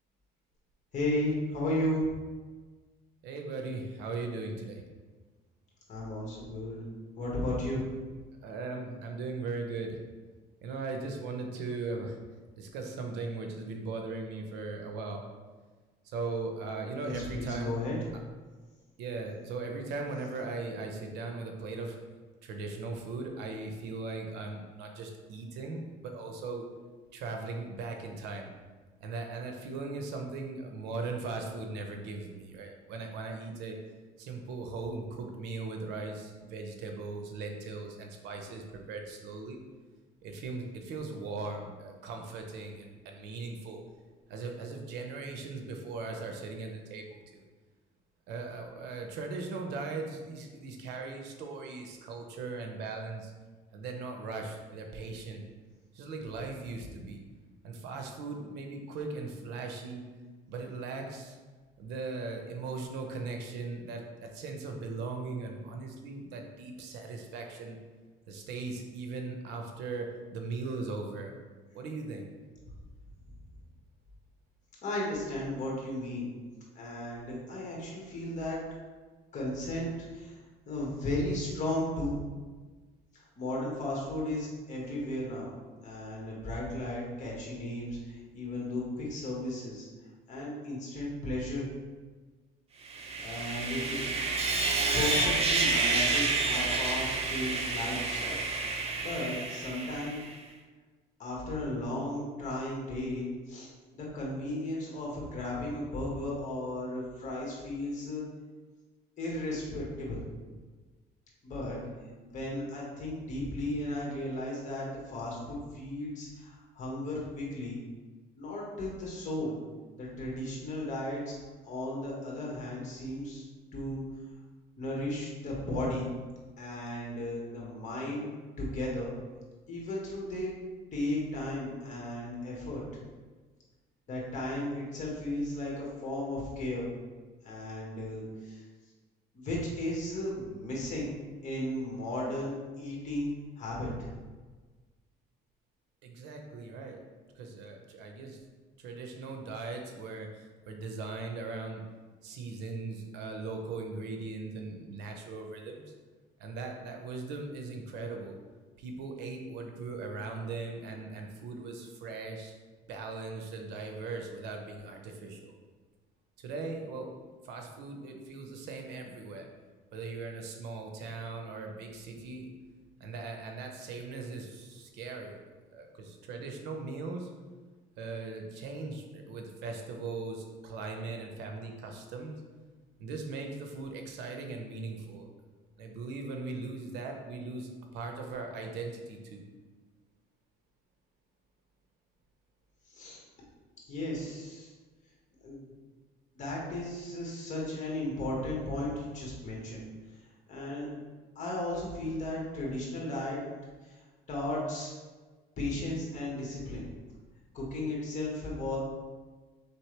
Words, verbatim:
Hey, how are you? Hey buddy, how are you doing today? I'm also good. What about you? Um, I'm doing very good. You know, I just wanted to uh, discuss something which has been bothering me for a while. So, uh, you know, Yes, every please go time, uh, ahead. yeah, so every time whenever I, I sit down with a plate of traditional food, I feel like I'm not just eating, but also traveling back in time. And that and that feeling is something modern fast food never gives me, right? When I when I eat a simple home cooked meal with rice, vegetables, lentils, and spices prepared slowly, it feels it feels warm, uh, comforting, and, and meaningful, as if as if generations before us are sitting at the table too. Uh, uh, uh, traditional diets, these, these carry stories, culture, and balance, and they're not rushed, they're patient, just like life used to be. And fast food may be quick and flashy, but it lacks the emotional connection, that, that sense of belonging, and honestly, that deep satisfaction that stays even after the meal is over. What do you think? I understand what you mean, and I actually feel that consent uh, very strong too. Modern fast food is everywhere now, and bright light, catchy names, even though quick services and instant pleasure, and it perfectly matches our fast-paced lifestyle. But sometimes, after a long, trying day, the convenience of grabbing a burger or fries feels uh, irrespectable. But when I think deeply and I realize that the fast food feeds hunger quickly, not uh, the soul. The traditional diets, on the other hand, seems to nourish the body and uh, the mind together, even though they take time and effort. That time itself feels like a form of care, and uh, which is uh, missing in modern eating habit. Exactly right. Because uh, tr- I guess traditional diets were were designed around seasons, uh, local ingredients, and natural rhythms, and that that wisdom is incredible. People ate what grew around them, and and food was fresh, balanced, and diverse without being artificial. Today, well, fast food, it feels the same everywhere, whether you're in a small town or a big city, and that and that sameness is scary, because traditional meals uh, change with festivals, climate, and family customs. And this makes the food exciting and meaningful. I believe when we lose that, we lose a part of our identity too. Yes, that is uh, such an important point you just mentioned. And I also feel that traditional diet taught patience and discipline. Cooking itself was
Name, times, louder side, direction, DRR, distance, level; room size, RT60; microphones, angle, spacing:
voice 1, 0.9-2.1 5.9-6.8 7.2-7.8 17.0-18.0 74.8-76.3 76.7-78.6 79.3-80.4 80.7-82.2 83.1-85.5 85.8-89.9 90.3-91.6 93.2-94.0 94.9-98.4 99.0-100.2 101.2-103.7 103.9-108.2 109.2-110.2 111.4-111.8 112.2-117.8 118.4-119.6 120.0-121.3 121.6-123.4 123.7-124.0 124.8-126.1 126.6-128.2 128.6-129.1 129.7-130.5 130.9-132.8 134.1-136.9 137.4-138.6 139.3-141.1 141.4-143.3 143.6-143.9 192.9-193.2 193.9-194.7 195.4-195.7 196.3-199.8 200.5-200.9 201.3-203.4 203.8-203.9 204.3-204.9 205.6-206.8 207.5-208.8, left 1 dB, 45° left, -3 dB, 1.5 m, -35 dB
voice 2, 3.2-4.8 8.4-10.0 10.6-12.2 12.6-15.2 16.0-17.8 19.0-22.0 22.4-26.6 27.1-28.5 29.0-33.8 34.2-39.6 40.2-43.8 44.3-47.4 48.3-53.3 53.7-55.5 55.9-57.2 57.6-60.0 60.5-61.4 61.8-67.8 68.3-71.3 71.7-72.3 146.0-147.0 147.4-148.4 148.8-151.8 152.2-155.9 156.4-158.4 158.8-162.5 162.9-165.5 166.4-167.1 167.4-169.5 169.9-172.5 173.0-175.4 175.7-177.3 178.0-182.4 183.0-185.3 185.8-189.4, right 3 dB, 85° right, 3 dB, 0.7 m, -39 dB
Sawing, 92.9-100.3, right 3 dB, 35° right, 0.6 m, -29 dB
4.3 x 3.3 x 3.3 m, 1.3 s
cardioid pair, 110°, 17 cm